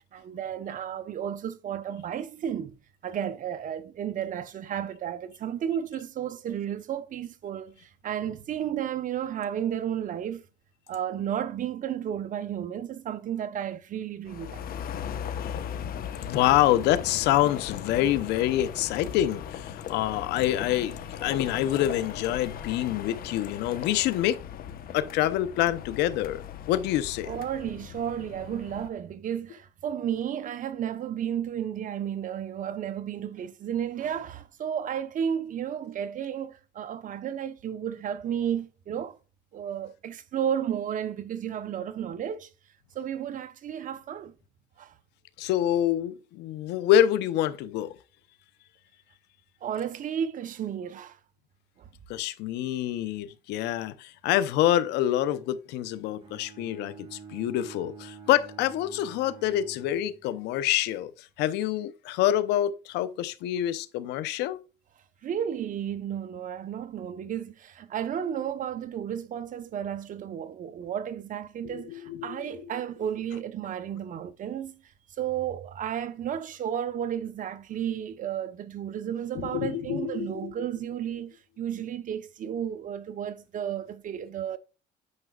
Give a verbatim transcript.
And then uh, we also spot a bison again uh, uh, in their natural habitat. It's something which was so surreal, so peaceful, and seeing them, you know, having their own life, uh, not being controlled by humans, is something that I really, really like. Wow, that sounds very, very exciting. Uh, I, I, I mean, I would have enjoyed being with you. You know, we should make a travel plan together. What do you say? Surely, surely, I would love it because for me, I have never been to India. I mean, uh, you know, I've never been to places in India. So I think, you know, getting a, a partner like you would help me, you know, uh, explore more, and because you have a lot of knowledge. So we would actually have fun. So, where would you want to go? Honestly, Kashmir. Kashmir, yeah. I've heard a lot of good things about Kashmir, like it's beautiful. But I've also heard that it's very commercial. Have you heard about how Kashmir is commercial? Really? No, no, I have not known because I don't know about the tourist spots as well as to the what, what exactly it is. I am only admiring the mountains, so I am not sure what exactly uh, the tourism is about. I think the locals usually usually takes you uh, towards the the fa- the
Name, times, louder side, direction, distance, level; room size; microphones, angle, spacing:
voice 1, 0.1-2.8 3.0-10.4 10.9-14.7 27.3-39.2 39.5-42.5 42.9-44.3 44.8-44.9 49.6-51.2 51.8-51.9 65.2-74.8 75.2-84.6, right 9 dB, 50° right, 1.0 m, -33 dB
sound 1, 14.3-28.9, left 8 dB, 60° left, 1.0 m, -38 dB
voice 2, 16.2-24.4 24.9-27.3 45.4-48.0 52.1-64.6 71.6-72.7 79.3-80.5, left 12 dB, 90° left, 0.7 m, -26 dB
Bowed string instrument, 56.2-60.5, right 5 dB, 35° right, 2.8 m, -47 dB
9.7 x 5.7 x 2.4 m
cardioid pair, 110°, 17 cm